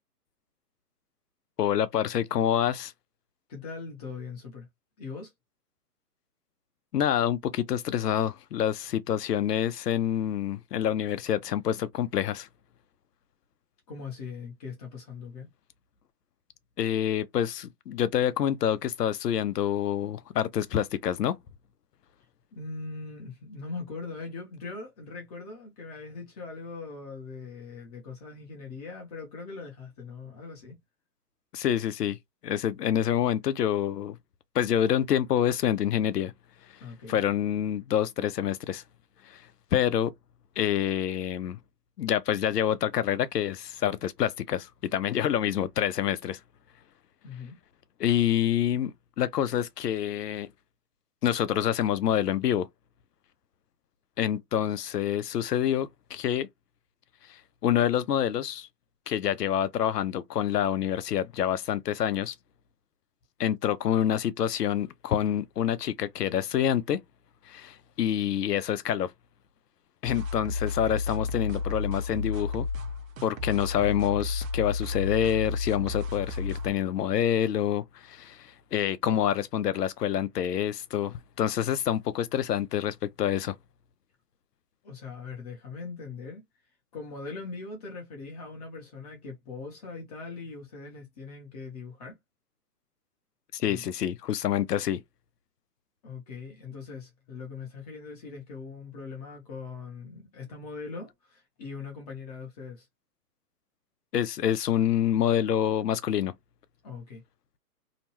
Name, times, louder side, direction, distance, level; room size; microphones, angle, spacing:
voice 1, 1.6-2.9 6.9-12.5 16.8-21.4 31.5-32.2 32.4-34.2 34.5-36.3 37.1-38.8 39.3-39.4 39.7-40.1 40.6-41.6 42.0-46.4 48.0-50.5 51.2-52.7 54.2-56.5 57.3-58.7 59.1-62.3 63.4-67.0 67.5-69.1 70.0-72.7 73.2-83.6 93.5-95.0 104.1-106.3, left 10 dB, 80° left, 0.6 m, -27 dB
voice 2, 3.5-4.7 5.0-5.3 13.9-15.5 22.5-30.8 36.8-37.2 47.2-47.6 84.8-86.4 86.9-92.2 93.6-93.9 96.0-102.9 106.8-107.2, left 4 dB, 25° left, 0.7 m, -41 dB
sound 1, 70.0-76.7, left 4 dB, 55° right, 1.0 m, -32 dB
2.9 x 2.2 x 2.9 m
hypercardioid pair, 145°, 47 cm